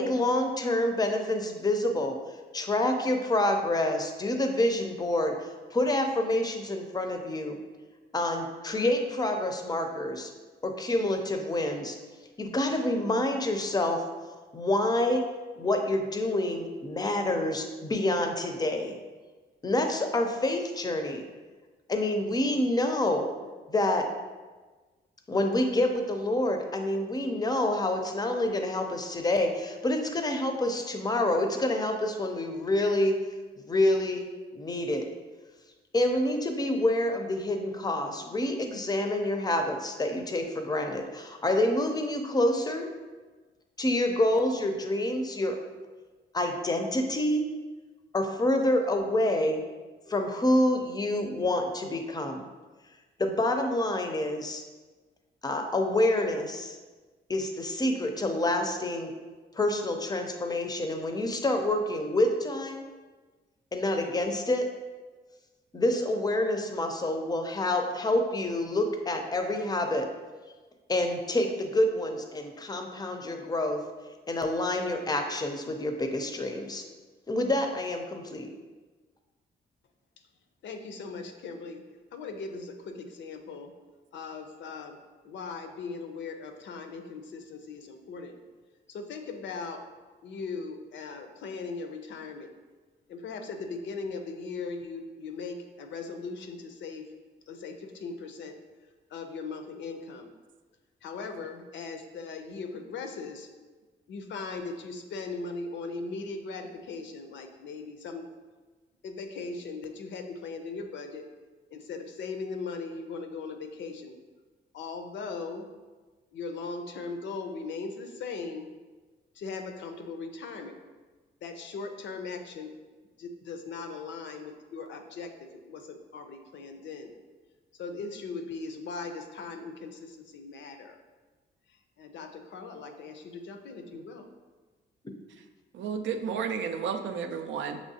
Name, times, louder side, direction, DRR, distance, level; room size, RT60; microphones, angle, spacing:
voice 1, 0.0-7.6 8.1-10.3 10.6-12.0 12.4-14.0 14.5-15.2 15.6-19.0 19.6-21.2 21.9-23.3 23.7-24.0 25.3-33.2 33.7-34.3 34.5-35.0 35.9-42.9 43.8-45.6 46.3-47.5 48.1-49.6 50.1-52.4 53.2-54.6 55.4-56.8 57.3-59.1 59.5-62.8 63.7-64.7 65.7-70.1 70.9-73.8 74.3-76.8 77.3-78.5, left 1 dB, 20° left, 4 dB, 0.5 m, -27 dB
voice 2, 80.6-81.8 82.1-83.7 84.1-85.0 85.2-88.4 88.9-89.8 90.2-92.5 93.1-97.1 97.5-98.6 99.1-100.3 101.0-103.5 104.1-108.3 109.0-111.3 111.7-114.1 114.7-115.7 116.3-118.7 119.3-120.8 121.4-122.7 123.2-127.1 127.8-131.0 132.0-134.3, left 4 dB, 75° left, 6 dB, 0.5 m, -39 dB
voice 3, 135.7-137.8, right 6 dB, 85° right, 8 dB, 0.4 m, -32 dB
6.2 x 3.1 x 2.7 m, 1.3 s
cardioid pair, 130°, 19 cm